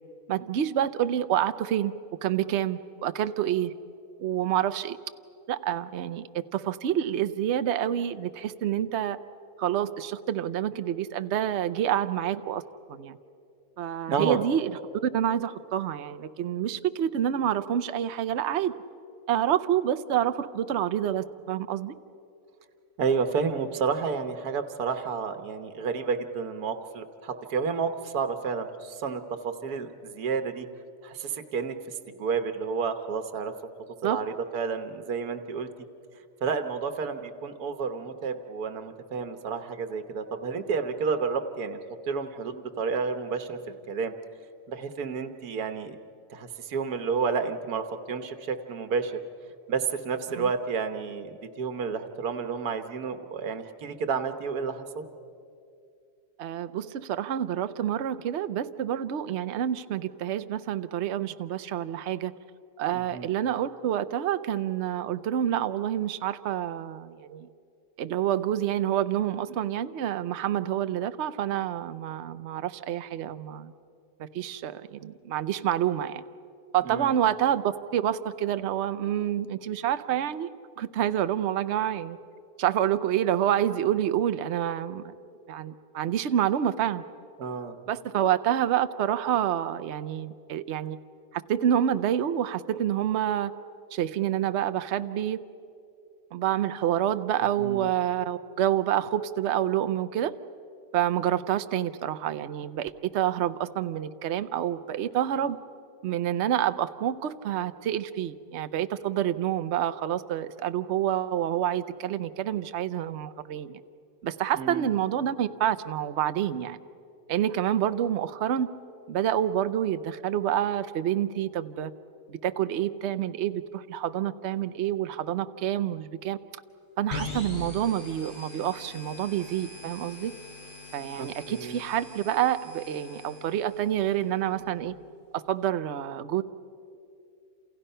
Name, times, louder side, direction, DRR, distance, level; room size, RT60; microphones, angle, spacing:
voice 1, 0.3-1.9 2.2-3.8 4.2-5.0 5.5-9.2 9.6-12.6 12.9-13.2 13.8-18.7 19.3-21.9 34.0-34.2 50.4-50.5 56.4-62.3 62.8-67.5 68.0-73.7 74.2-76.2 76.7-80.5 80.8-82.2 82.6-85.2 85.5-87.0 87.9-91.0 91.3-93.5 93.9-95.4 96.3-100.3 100.9-105.6 106.0-113.8 114.2-116.8 117.3-118.7 119.1-121.9 122.3-126.4 127.0-130.3 130.9-134.9 135.3-136.4, right 11 dB, 55° right, 11 dB, 0.9 m, -28 dB
voice 2, 14.1-14.4 23.0-30.7 31.0-31.7 32.1-33.5 34.0-35.7 36.4-41.8 42.1-44.1 44.7-46.0 46.3-49.1 49.7-55.0 63.1-63.3 76.8-77.1 87.4-87.8 97.6-97.9 114.5-114.9 131.2-131.8, right 5 dB, 75° right, 8 dB, 1.6 m, -30 dB
sound 1, 127.1-134.7, left 3 dB, 30° left, 6.9 m, -42 dB
29.5 x 28.0 x 5.6 m, 2.6 s
omnidirectional pair, 1.6 m